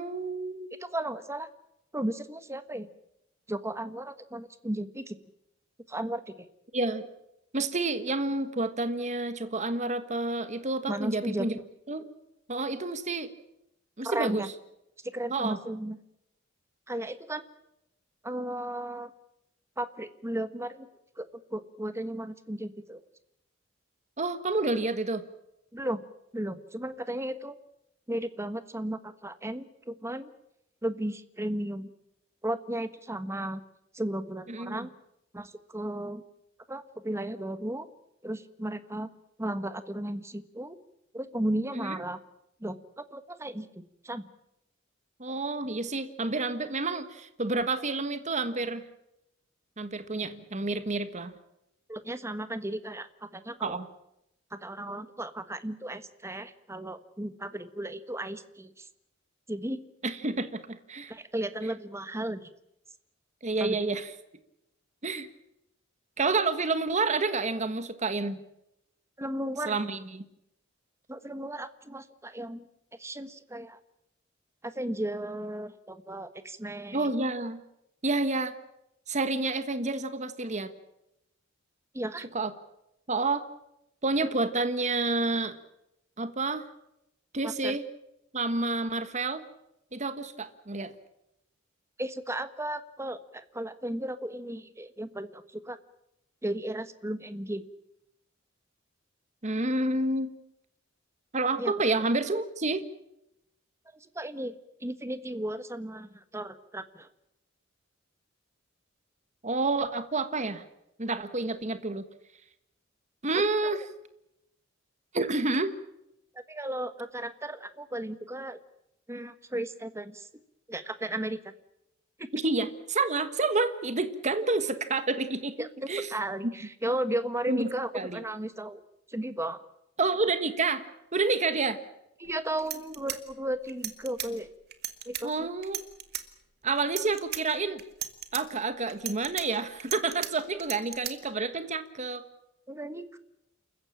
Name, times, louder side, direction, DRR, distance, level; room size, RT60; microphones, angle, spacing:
voice 1, 0.0-0.7 6.7-7.1 7.5-11.6 11.9-12.0 12.5-13.3 14.0-14.5 15.3-15.6 24.2-25.2 34.5-34.9 41.7-41.9 45.2-48.8 49.8-51.3 53.6-53.9 60.0-61.1 63.4-64.1 65.0-65.3 66.2-68.4 69.6-70.2 76.9-77.6 78.0-78.5 79.1-80.7 82.3-82.5 83.1-83.5 84.0-85.5 86.2-86.7 87.3-87.8 88.3-89.4 89.9-90.9 99.4-100.3 101.3-102.8 109.4-110.6 111.0-112.0 113.2-113.8 115.1-115.7 122.3-125.5 125.9-126.1 126.4-126.5 127.5-128.2 130.0-130.9 131.1-131.8 135.2-135.8 136.6-137.8 138.3-142.2, right 3 dB, 35° right, 10 dB, 1.5 m, -29 dB
voice 2, 0.8-1.5 1.9-2.9 3.5-5.2 5.9-6.5 10.9-11.6 14.0-14.5 15.1-16.0 16.9-17.4 18.2-19.1 19.8-20.9 21.2-21.3 21.5-23.0 25.7-26.0 26.3-27.6 28.1-30.3 30.8-31.9 32.4-33.6 33.9-34.9 35.3-36.2 36.7-37.9 38.2-39.1 39.4-40.8 41.1-42.2 42.6-44.2 51.9-53.1 53.3-53.8 54.5-58.9 59.5-59.8 61.1-62.5 63.6-63.8 69.2-69.8 71.1-72.7 73.0-73.8 74.6-77.1 81.9-82.3 87.4-87.8 92.0-95.8 96.4-97.6 101.6-101.7 104.0-104.5 104.8-107.1 113.6-113.8 116.3-118.6 119.1-120.3 120.7-121.4 122.2-122.3 125.6-128.8 129.1-129.6 132.2-134.5 135.0-135.5 142.7-143.2, right 1 dB, 15° right, 11 dB, 1.4 m, -35 dB
sound 1, 132.2-132.3 132.6-134.3 134.7-135.2 135.6-136.2 136.8-137.4 137.8-138.4 138.9-140.3 140.6-141.1, right 12 dB, 55° right, 2.0 m, -35 dB
28.5 x 15.5 x 8.7 m, 0.84 s
head